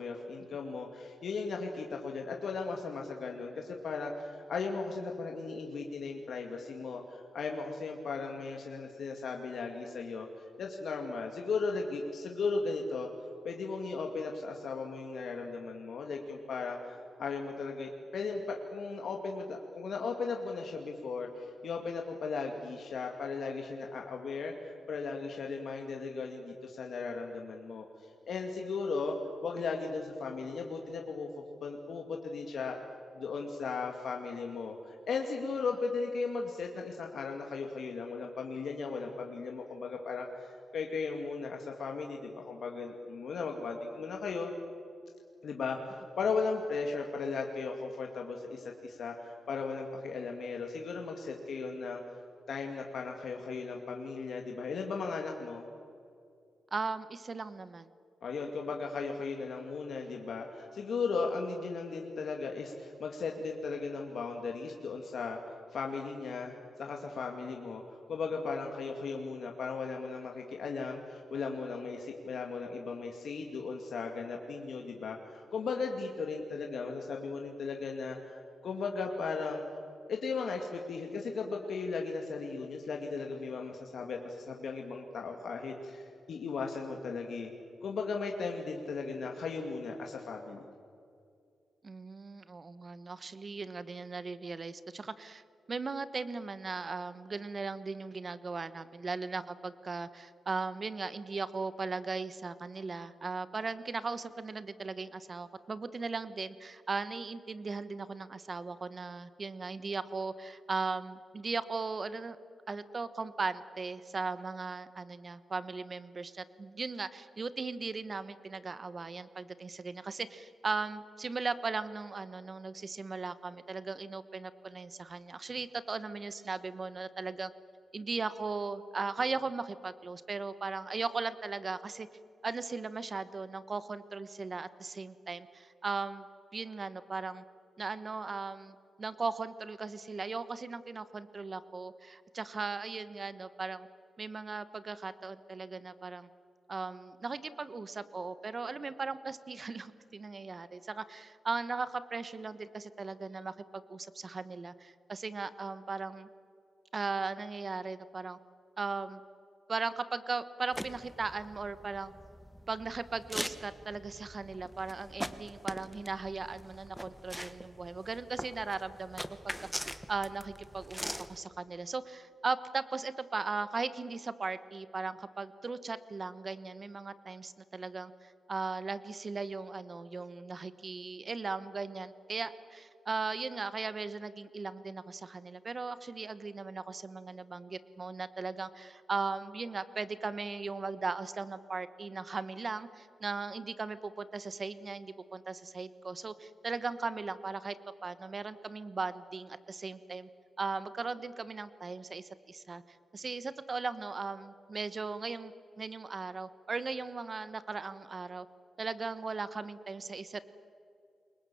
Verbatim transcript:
way of income mo, yun yung nakikita ko diyan at walang masama sa gano'n kasi parang ayaw mo kasi na parang ini-invade nila yung privacy mo. Ayaw mo kasi yung parang may sina sinasabi lagi sa'yo, that's normal. Siguro lagi siguro ganito, puwede mong i-open up sa asawa mo yung nararamdaman mo, like yung parang ayaw mo talaga puwedeng pa kung na-open mo ta kung na-open up mo na siya before, i-open up mo palagi siya para lagi siya na-a-aware, para lagi siya reminded regarding dito sa nararamdaman mo. And siguro 'wag lagi dun sa family niya, buti na pumupu pun pumupunta din siya doon sa family mo. And siguro puwede rin kayong mag-set ng isang araw na kayo-kayo lang, walang pamilya niya, walang pamilya mo. Kumbaga parang kayo-kayo muna as a family, 'di ba? Kumbaga muna mag-bonding muna kayo, 'di ba? Para walang pressure, para lahat kayo comfortable sa isa't isa, para walang pakialamero. Siguro mag-set kayo ng time na parang kayo-kayo lang pamilya, 'di ba? Ilan ba mga anak mo? Um, isa lang naman. Ayun, kumbaga kayo-kayo na lang muna, 'di ba? Siguro ang need niyo lang din talaga is mag-set din talaga ng boundaries doon sa family niya, saka sa family mo. Kumbaga parang kayo-kayo muna, parang wala mo ng makikialam, wala mo ng may say wala mo ng ibang may say doon sa ganap ninyo, 'di ba? Kumbaga dito rin talaga masasabi mo rin talaga na kumbaga parang ito yung mga expectation kasi kapag kayo lagi nasa reunions, lagi talagang may mga masasabi at masasabi ang ibang tao kahit iiwasan mo talaga, eh. Kumbaga may time din talaga na kayo muna as a family. Hmm, oo nga 'no. Actually, yun nga din yung nare-realize ko. Tsaka may mga time naman na, um, gano'n na lang din yung ginagawa namin lalo na kapagka, um, yun nga hindi ako palagay sa kanila, ah, parang kinakausap ko na lang din talaga yung asawa ko at mabuti na lang din, ah, naiintindihan din ako ng asawa ko na yun nga hindi ako, um, hindi ako ano na ano 'to, kampante sa mga ano niya, family members niya. Yun nga, buti hindi rin namin pinag-aawayan pagdating sa ganyan kasi Um, simula pa lang nung ano, nung nagsisimula kami talagang inopen up ko na yun sa kanya. Actually, totoo naman yung sinabi mo 'no, na talagang hindi ako, ah, kaya ko makipag-close pero parang ayoko lang talaga kasi ano sila masyado, nangko-control sila at the same time, um, yun nga 'no, parang na ano, um, nangko-control kasi sila. Ayoko kasi ng kinokontrol ako at saka ayun nga 'no, parang may mga pagkakataon talaga na parang Um, nakikipag-usap, oo. Pero alam mo yun, parang plastikan lang kasi nangyayari. Saka ang nakaka-pressure lang din kasi talaga na makipag-usap sa kanila. Kasi nga, um, parang Ah, nangyayari na parang, um, parang kapagka parang pinakitaan mo or parang 'pag nakipag-close ka talaga sa kanila parang ang ending parang hinahayaan mo na na kontrolin yung buhay mo. Gano'n kasi nararamdaman ko pagka, ah, nakikipag-usap ako sa kanila. So, ah, tapos ito pa, ah, kahit hindi sa party parang kapag through chat lang ganyan, may mga times na talagang, ah, lagi sila yung ano, yung nakikialam ganyan. Kaya Ah, yun nga kaya medyo naging ilang din ako sa kanila. Pero actually agree naman ako sa mga nabanggit mo na talagang, um, yun nga puwede kami yung magdaos lang ng party ng kami lang, na hindi kami pupunta sa side niya, hindi pupunta sa side ko. So, talagang kami lang para kahit papaano meron kaming bonding at the same time, ah, magkaroon din kami ng time sa isa't isa. Kasi sa totoo lang 'no, um, medyo ngayong ngayong araw or ngayong mga nakaraang araw, talagang wala kaming time sa isa't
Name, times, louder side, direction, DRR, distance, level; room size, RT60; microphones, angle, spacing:
voice 1, 0.0-13.1 13.4-32.8 33.1-44.5 45.4-52.0 52.5-55.6 58.2-65.4 65.7-79.6 80.1-87.5 87.8-90.7, left 4 dB, 70° left, 2 dB, 2.4 m, -37 dB
voice 2, 56.7-57.9 91.8-95.4 95.7-112.4 112.7-127.5 127.9-132.1 132.4-136.3 136.5-137.4 137.8-143.9 144.2-146.3 146.7-156.3 156.9-158.4 158.8-159.2 159.7-162.1 162.7-169.5 169.8-197.8 198.0-200.3 200.6-208.5 208.8-210.4, right 4 dB, 40° right, 14 dB, 1.1 m, -38 dB
sound 1, 160.7-171.4, equal, ahead, 1.2 m, -43 dB
28.0 x 23.5 x 7.1 m, 2.4 s
cardioid pair, 105°, 0 cm